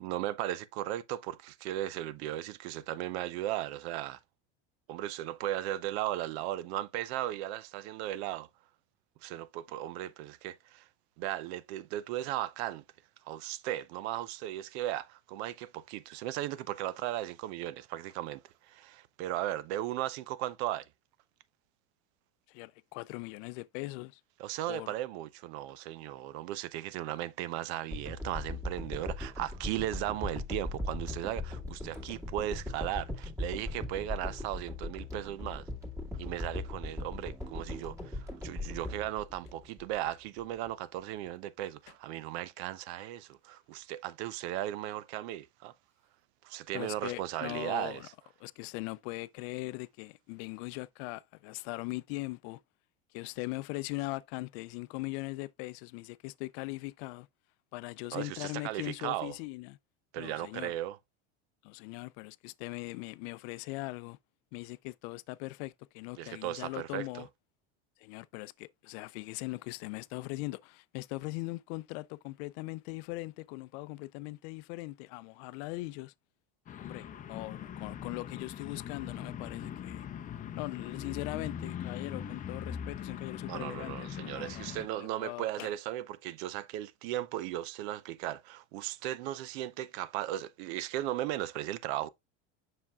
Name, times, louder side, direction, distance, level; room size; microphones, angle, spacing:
voice 1, 0.0-4.2 4.9-8.5 9.2-10.9 11.2-12.8 13.2-20.9 24.4-35.7 36.2-45.7 46.4-48.1 58.1-59.4 60.1-61.0 66.2-67.3 83.5-92.1, right 13 dB, 75° right, 0.6 m, -36 dB
voice 2, 22.5-24.2 24.7-24.9 46.7-48.1 48.4-52.6 53.1-57.3 57.7-59.8 60.2-60.7 61.6-64.2 64.5-67.3 68.0-76.1 76.7-80.1 80.6-85.7, left 21 dB, 70° left, 0.5 m, -40 dB
sound 1, 27.9-40.1 40.7-40.8, left 2 dB, 10° right, 2.0 m, -39 dB
sound 2, 76.7-84.9, left 9 dB, 25° left, 0.6 m, -41 dB
7.3 x 5.8 x 2.3 m
supercardioid pair, 135°, 33 cm